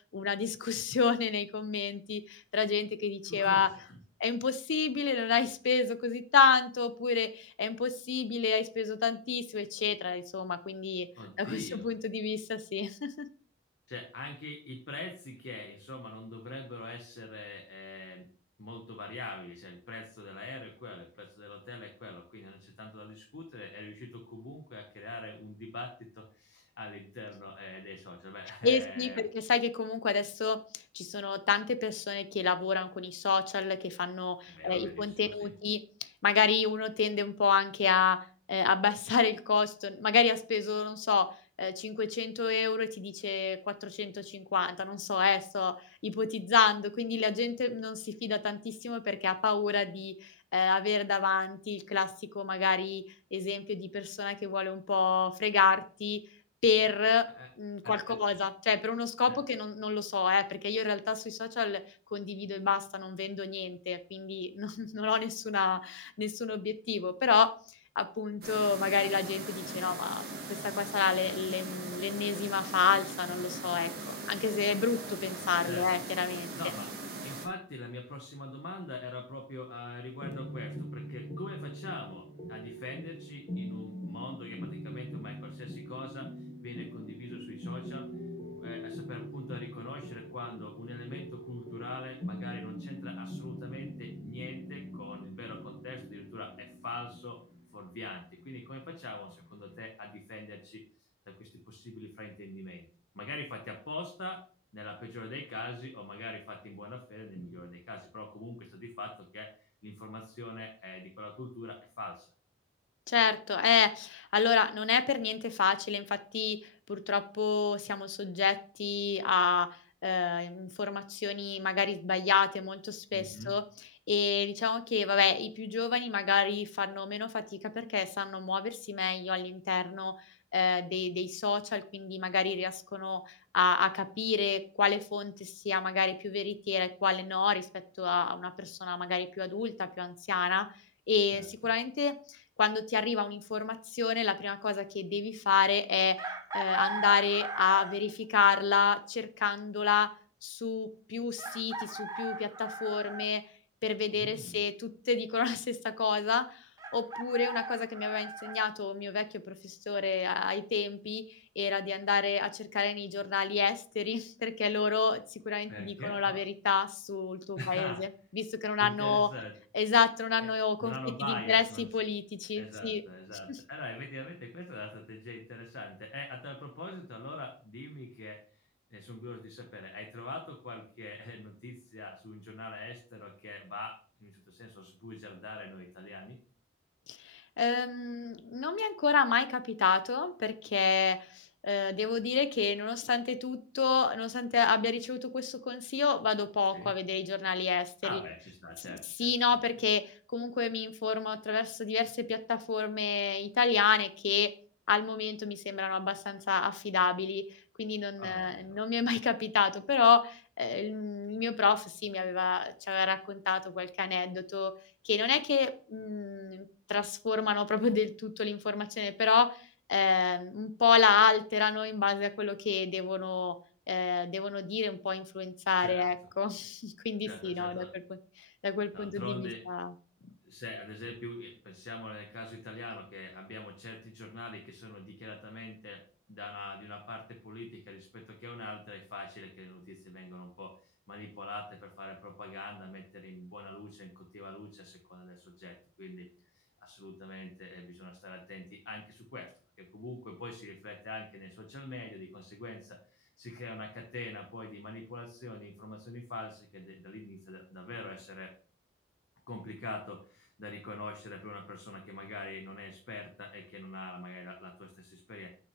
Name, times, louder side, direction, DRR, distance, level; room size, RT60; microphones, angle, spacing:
voice 1, 0.1-3.7 4.2-11.1 11.4-13.3 28.6-30.6 30.9-35.8 36.2-38.2 38.5-41.3 41.6-45.7 46.0-50.1 50.5-52.1 52.3-53.0 53.3-56.2 56.6-57.3 57.6-61.8 62.1-67.5 68.0-70.2 70.6-76.5 113.1-116.0 116.3-116.6 116.9-119.7 120.0-123.6 124.1-127.4 127.7-130.1 130.5-137.7 138.0-140.7 141.1-142.2 142.6-150.1 150.4-153.4 153.8-156.5 156.9-161.2 161.6-169.3 169.7-173.0 187.1-191.2 191.6-198.2 199.2-204.5 204.9-207.4 207.8-214.7 215.0-219.6 219.9-223.5 223.9-227.8 228.1-228.2 228.6-229.9, left 6 dB, 90° left, 15 dB, 0.5 m, -29 dB
voice 2, 3.3-4.0 11.2-11.9 13.9-18.3 18.6-29.2 34.5-35.5 57.3-57.5 57.8-58.4 59.3-59.4 75.6-75.9 76.5-76.9 77.2-86.3 86.6-88.1 88.6-97.4 97.7-100.8 101.3-102.9 103.1-104.4 104.7-109.5 109.8-112.3 123.1-123.5 141.3-141.5 154.1-154.6 165.7-166.4 167.6-168.0 168.8-169.5 170.4-170.5 170.8-171.8 172.6-178.4 178.9-186.4 196.7-196.9 198.0-199.6 208.2-208.8 225.8-226.1 227.2-227.9 228.9-229.6 230.4-236.0 236.3-240.7 241.1-246.3 246.5-249.5 249.8-258.5 259.5-265.5, left 2 dB, 75° left, 2 dB, 1.0 m, -43 dB
sound 1, 68.4-77.5, right 2 dB, 55° right, 1.5 m, -41 dB
sound 2, 80.2-99.8, equal, 35° left, 0.9 m, -43 dB
Chicken rooster, 146.2-148.1 149.8-149.9 151.4-153.3 156.8-158.7, right 2 dB, 20° right, 0.6 m, -38 dB
6.0 x 6.0 x 3.1 m, 0.40 s
head